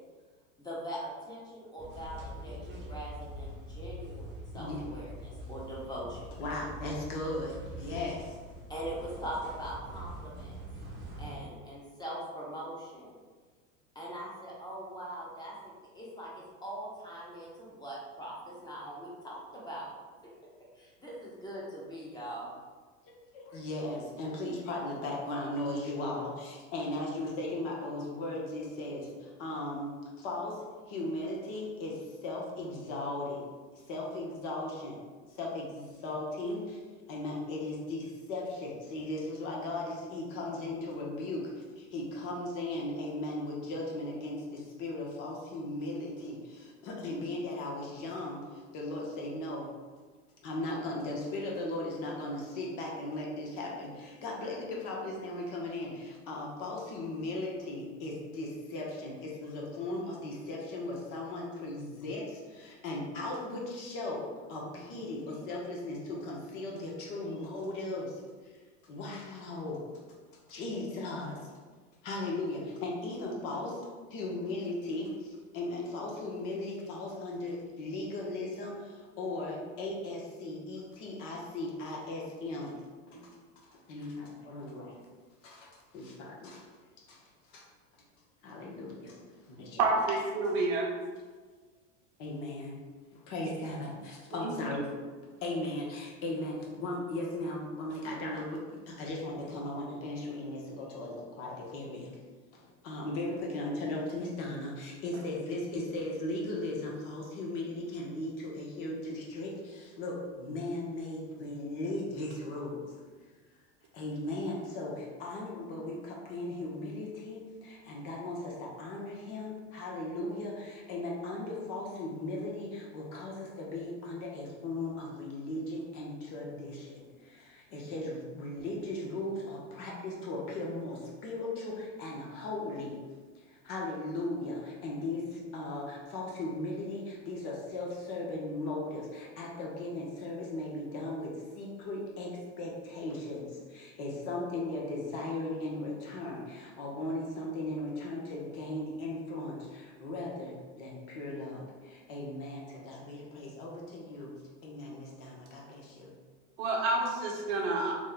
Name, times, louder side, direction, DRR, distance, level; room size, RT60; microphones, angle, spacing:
voice 1, 0.6-6.3 8.7-10.6 11.2-13.1 13.9-19.8 20.8-22.5, right 1 dB, 10° left, -5 dB, 1.0 m, -42 dB
sound 1, 1.8-11.4, right 1 dB, 25° right, 0.9 m, -44 dB
voice 2, 6.4-8.4 23.1-33.4 33.7-35.0 35.3-36.8 37.1-49.7 50.4-68.5 68.8-69.8 70.5-71.5 72.0-73.8 74.1-82.7 83.1-83.2 83.7-84.9 85.4-86.7 87.1-87.2 87.5-87.6 88.4-89.2 89.4-90.2 92.2-92.7 93.1-94.9 95.4-102.1 102.5-112.9 113.9-133.0 133.3-154.3 154.6-156.1, left 2 dB, 50° left, -2 dB, 1.0 m, -37 dB
voice 3, 89.8-90.9 94.3-94.5 156.6-157.9, right 3 dB, 60° right, -1 dB, 0.9 m, -29 dB
3.0 x 2.1 x 3.9 m, 1.4 s
hypercardioid pair, 95°, 40 cm